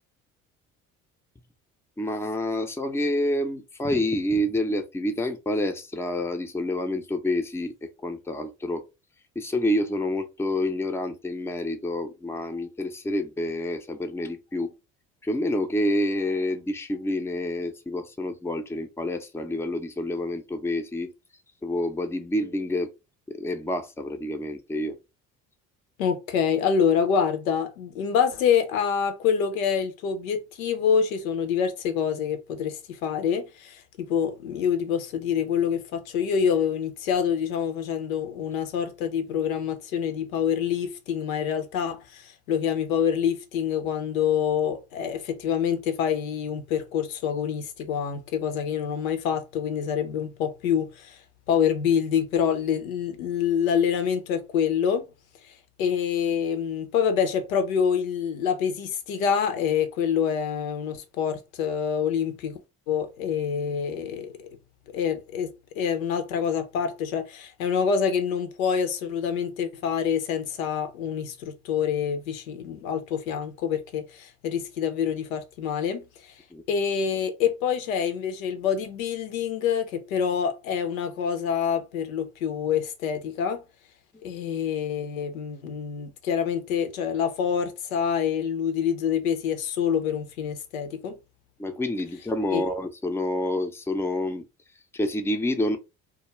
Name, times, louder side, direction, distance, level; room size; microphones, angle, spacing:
voice 1, 2.0-7.7 8.0-8.8 9.4-14.7 15.2-21.1 21.6-22.9 23.3-25.0 76.5-76.6 91.6-94.4 94.9-95.8, left 1 dB, 5° left, 0.5 m, -28 dB
voice 2, 26.0-51.2 51.5-55.0 55.4-62.6 62.9-64.5 64.9-65.5 65.8-76.4 76.7-83.6 84.2-91.2 92.5-92.8, left 7 dB, 80° left, 0.6 m, -26 dB
2.3 x 2.1 x 3.1 m
hypercardioid pair, 55°, 41 cm